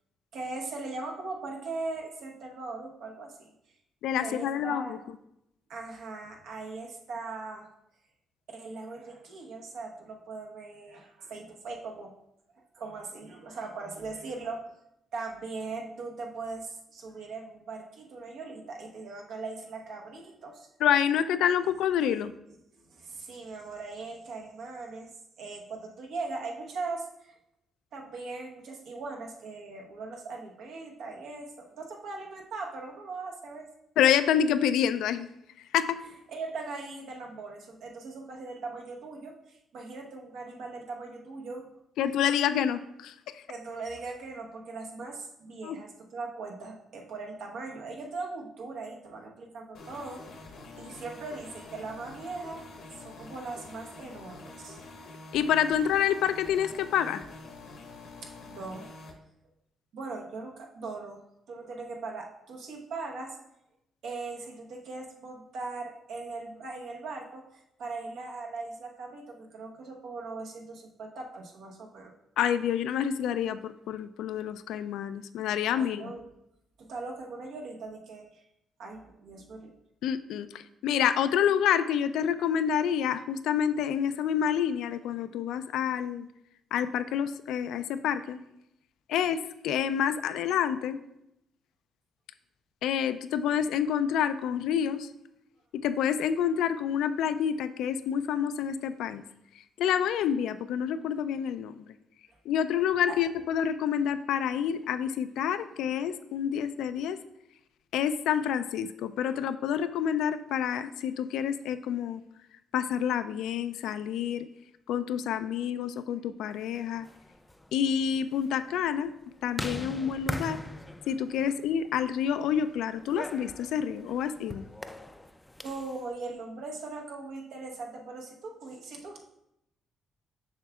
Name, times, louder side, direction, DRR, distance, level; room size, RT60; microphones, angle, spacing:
voice 1, 0.3-3.5 4.2-5.0 5.7-7.7 8.5-12.1 12.7-14.7 15.1-20.7 21.1-21.2 22.8-27.3 27.9-33.7 36.0-41.7 43.5-50.2 50.8-52.7 53.0-54.8 58.2-58.9 59.9-61.2 61.5-63.4 64.0-72.1 75.8-76.3 76.8-78.4 78.8-79.7 103.1-103.2 109.3-109.4 121.4-121.5 125.6-129.2, right 3 dB, 75° right, 1 dB, 1.0 m, -40 dB
voice 2, 4.0-5.0 20.8-22.3 34.0-35.3 35.7-36.0 42.0-43.4 45.6-45.8 55.3-57.2 72.4-76.1 80.0-86.3 86.7-88.4 89.1-91.0 92.8-95.1 95.7-99.2 99.8-101.8 102.5-107.2 107.9-112.2 112.7-114.5 114.9-117.1 117.7-119.1 119.4-120.6 121.1-124.7, left 9 dB, 85° left, 12 dB, 0.3 m, -28 dB
sound 1, 49.7-59.1, left 3 dB, 65° left, 0.9 m, -47 dB
sound 2, 116.9-126.0, left 1 dB, 10° left, 0.4 m, -41 dB
7.1 x 5.9 x 2.3 m, 0.83 s
cardioid pair, 90°, 0 cm